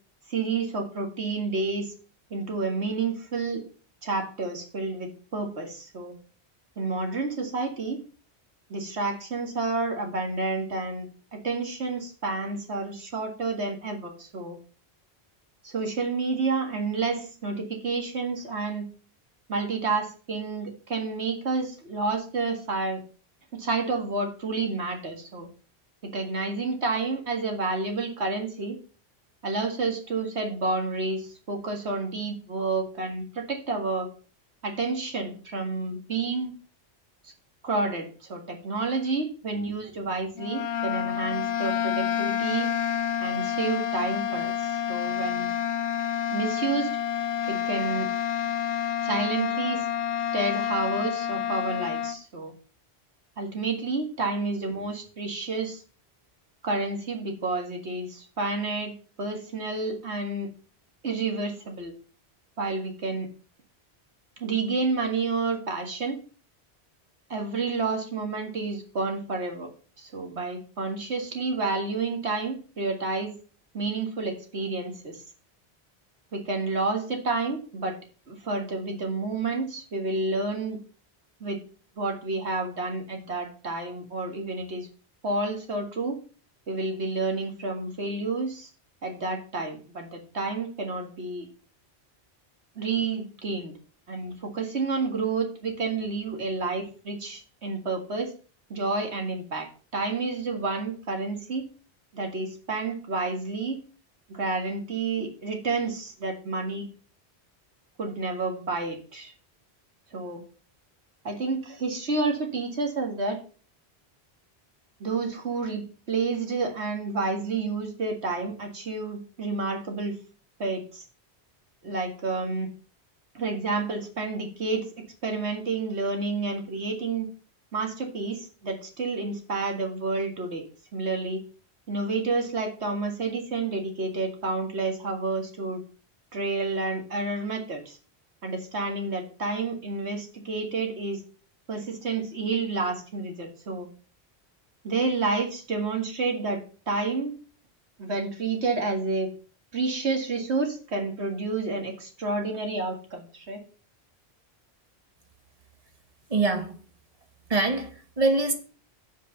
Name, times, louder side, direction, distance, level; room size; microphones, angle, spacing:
voice 1, 0.3-1.9 2.3-3.6 4.0-6.1 6.8-8.0 8.7-11.1 11.3-14.6 15.6-18.9 19.5-23.0 23.5-25.5 26.0-28.8 29.4-34.1 34.6-36.5 37.2-37.3 37.6-42.7 43.2-45.5 46.3-46.9 47.5-48.1 49.0-49.9 50.3-52.5 53.4-55.8 56.6-60.5 61.0-61.9 62.6-63.3 64.4-66.2 67.3-69.7 70.0-73.3 73.7-75.2 76.3-78.0 78.3-80.8 81.4-81.6 82.0-84.9 85.2-86.2 86.7-88.7 89.0-91.5 92.8-93.7 94.1-98.3 98.7-101.6 102.1-103.8 104.3-106.9 108.0-109.3 110.1-110.4 111.2-113.4 115.0-120.2 120.6-121.0 121.8-122.7 123.3-124.9 125.2-127.3 127.7-130.6 130.9-131.4 131.9-135.8 136.3-138.0 138.4-141.2 141.7-143.9 144.8-147.4 148.0-149.3 149.7-153.6, right 3 dB, 80° right, 2.2 m, -30 dB
sound 1, 40.4-52.2, left 9 dB, 85° left, 0.9 m, -29 dB
voice 2, 156.3-156.8 157.5-158.6, right 3 dB, 35° right, 1.3 m, -24 dB
7.8 x 5.2 x 6.8 m
omnidirectional pair, 1.1 m